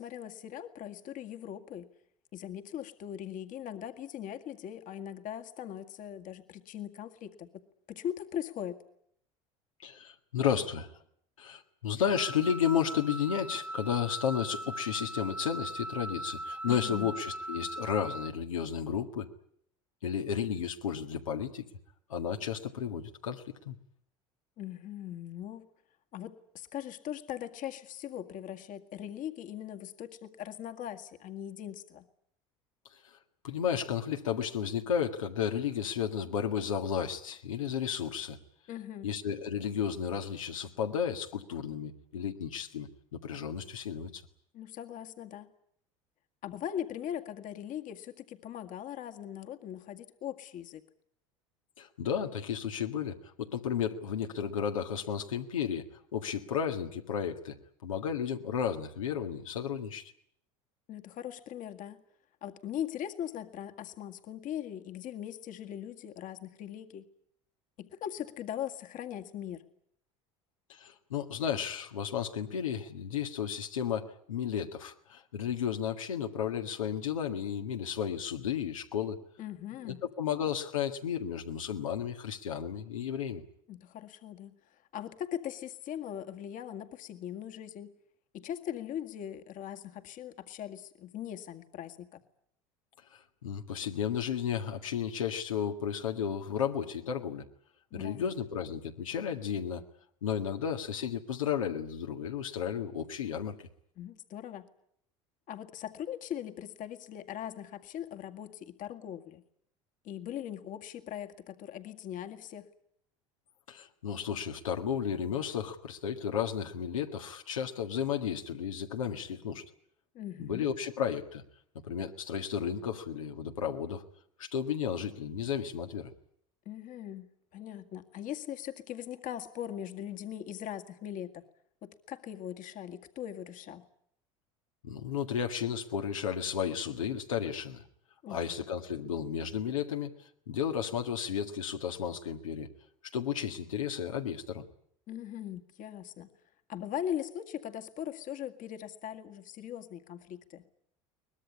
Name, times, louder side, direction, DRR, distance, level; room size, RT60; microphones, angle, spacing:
voice 1, 0.0-1.9 2.3-7.6 7.9-8.8 16.7-17.1 24.6-25.7 26.1-32.1 38.7-39.1 44.5-45.5 46.4-50.8 60.9-62.0 62.4-67.1 67.8-69.6 79.4-80.0 83.7-87.9 88.3-92.2 97.9-98.3 104.0-104.7 105.5-109.4 110.0-112.7 120.1-120.7 126.7-131.4 131.8-133.8 138.2-138.4 145.1-146.3 146.7-150.6, left 10 dB, 50° left, 6 dB, 2.0 m, -40 dB
voice 2, 9.8-10.9 11.4-19.3 20.0-21.6 22.1-23.8 33.4-38.4 39.0-44.2 51.8-55.9 56.1-57.6 57.8-60.1 70.7-79.2 79.8-83.4 93.1-97.5 97.9-99.8 100.2-103.6 113.7-119.6 120.4-121.4 121.8-124.0 124.4-126.1 134.8-137.8 138.3-142.7 143.1-144.6, left 8 dB, 90° left, 3 dB, 1.8 m, -33 dB
Wind instrument woodwind instrument, 12.1-18.4, right 1 dB, 10° right, 0.9 m, -40 dB
22.5 x 20.5 x 9.7 m, 0.68 s
hypercardioid pair, 75°, 17 cm